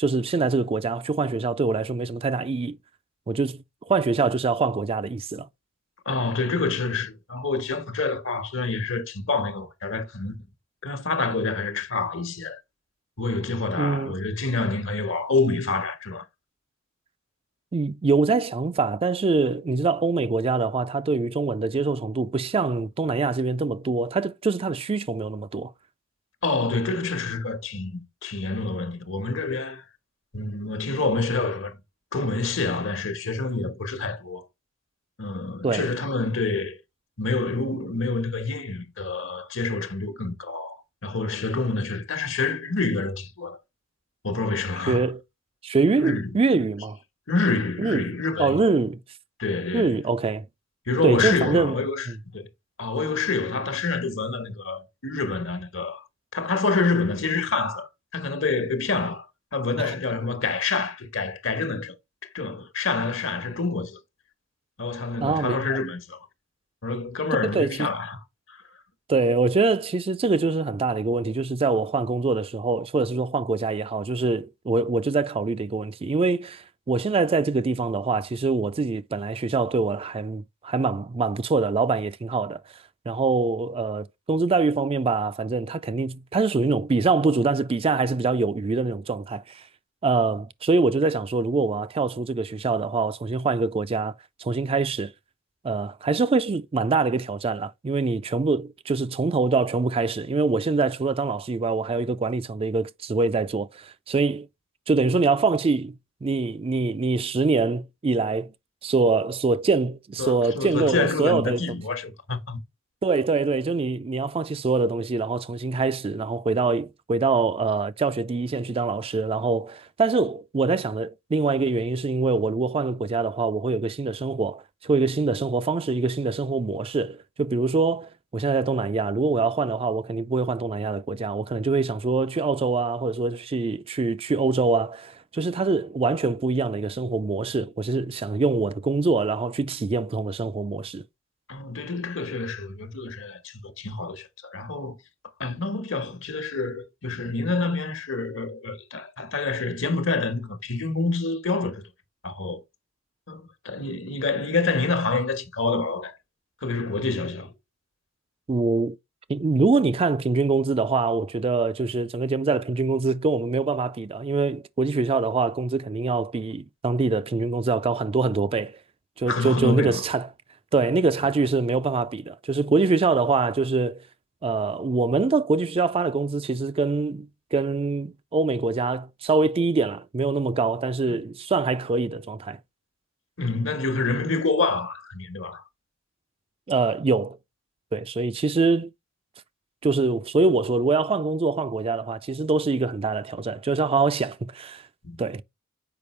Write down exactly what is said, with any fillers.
就是现在这个国家去换学校对我来说没什么太大意义，我就换学校就是要换国家的意思了。啊，对，这个确实是。然后柬埔寨的话，虽然也是挺棒的一个国家，但可能跟发达国家还是差一些。如果有计划的话，我嗯，觉得尽量您可以往欧美发展，是吧？嗯有在想法，但是你知道欧美国家的话，它对于中文的接受程度不像东南亚这边这么多，它的就是它的需求没有那么多。哦，对，这个确实是个挺挺严重的问题的。我们这边，嗯，我听说我们学校有什么中文系啊，但是学生也不是太多。嗯，确实对，他们对没有如没有那个英语的接受程度更高，然后学中文的确实，但是学日语的人挺多的，我不知道为什么。学学粤日语粤语吗？日语日语日语哦，日本语，日语对对，日语 OK，比如说对，就我室友嘛，我反正有个室嗯对啊，我有个室友，他他身上就纹了那个日本的那个，他他说是日本的，其实是汉字，他可能被被骗了，他纹的是叫什么改善，就改改正的正正善良的善是中国字，然后他那个啊，他说是日明白，本字，我说哥们儿你被对对，骗了。其对，我觉得其实这个就是很大的一个问题，就是在我换工作的时候，或者是说换国家也好，就是我我就在考虑的一个问题，因为我现在在这个地方的话，其实我自己本来学校对我还还蛮蛮不错的，老板也挺好的，然后呃，工资待遇方面吧，反正他肯定他是属于那种比上不足，但是比下还是比较有余的那种状态。呃，所以我就在想说，如果我要跳出这个学校的话，我重新换一个国家，重新开始。呃，还是会是蛮大的一个挑战了，因为你全部就是从头到全部开始。因为我现在除了当老师以外，我还有一个管理层的一个职位在做，所以就等于说你要放弃你你你十年以来所所建所所所所建构的所有建筑的你的的东西。帝国是吧？对对对，就你你要放弃所有的东西，然后重新开始，然后回到回到呃教学第一线去当老师，然后但是我在想的另外一个原因是因为我如果换个国家的话，我会有一个新的生活，会有一个新的生活方式，一个新的生活模式。就比如说我现在在东南亚，如果我要换的话，我肯定不会换东南亚的国家，我可能就会想说去澳洲啊，或者说去去去欧洲啊，就是它是完全不一样的一个生活模式。我是想用我的工作，然后去体验不同的生活模式。嗯，对，这个这个确实是，我觉得这个是挺个挺好的选择。然后，哎，那我比较好奇的是，就是您在那边是呃呃大大概是柬埔寨的那个平均工资标准是多少？然后，嗯，但应应该应该在您的行业应该挺高的吧？我感觉，特别是国际学校。我平如果你看平均工资的话，我觉得就是整个柬埔寨的平均工资跟我们没有办法比的，因为国际学校的话，工资肯定要比当地的平均工资要高很多很多倍，就很多就就那很多倍吗？个差，对，那个差距是没有办法比的。就是国际学校的话，就是呃，我们的国际学校发的工资其实跟跟欧美国家稍微低一点了，没有那么高，但是算还可以的状态。嗯，那就是人民币过万了，肯定对吧？呃，有，对，所以其实就是，所以我说，如果要换工作、换国家的话，其实都是一个很大的挑战，就是要好好想。对，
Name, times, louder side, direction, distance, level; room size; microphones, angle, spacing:
voice 1, 0.0-2.8 3.3-5.5 13.8-14.1 17.7-25.7 35.6-35.9 44.9-45.2 45.6-47.0 47.8-48.0 48.4-49.0 49.7-50.5 51.0-51.8 52.1-52.2 59.8-59.9 65.2-65.8 67.4-67.9 69.1-82.6 83.1-89.6 90.0-94.1 94.4-95.1 95.6-104.5 104.9-105.9 106.2-108.5 108.8-111.7 113.0-141.0 158.5-159.0 159.3-168.8 169.2-170.3 170.7-174.0 174.4-182.6 186.7-187.4 187.9-188.9 189.8-194.8 195.2-195.4, right 4 dB, 30° right, 0.3 m, -24 dB
voice 2, 6.0-10.4 10.8-12.6 13.2-16.2 26.4-29.8 30.3-31.8 32.1-34.5 35.2-36.8 37.2-43.6 44.2-45.1 46.0-46.6 47.3-48.6 49.4-50.0 50.9-52.1 52.3-52.5 52.8-56.0 56.3-62.0 62.2-64.0 64.8-66.3 66.8-68.2 68.5-68.6 110.2-112.6 141.5-145.0 145.4-151.8 152.2-152.6 153.3-156.2 156.6-157.5 169.3-170.0 181.1-181.2 183.4-185.6 195.0-195.2, left 3 dB, 70° left, 1.2 m, -27 dB
6.8 x 5.0 x 3.1 m
head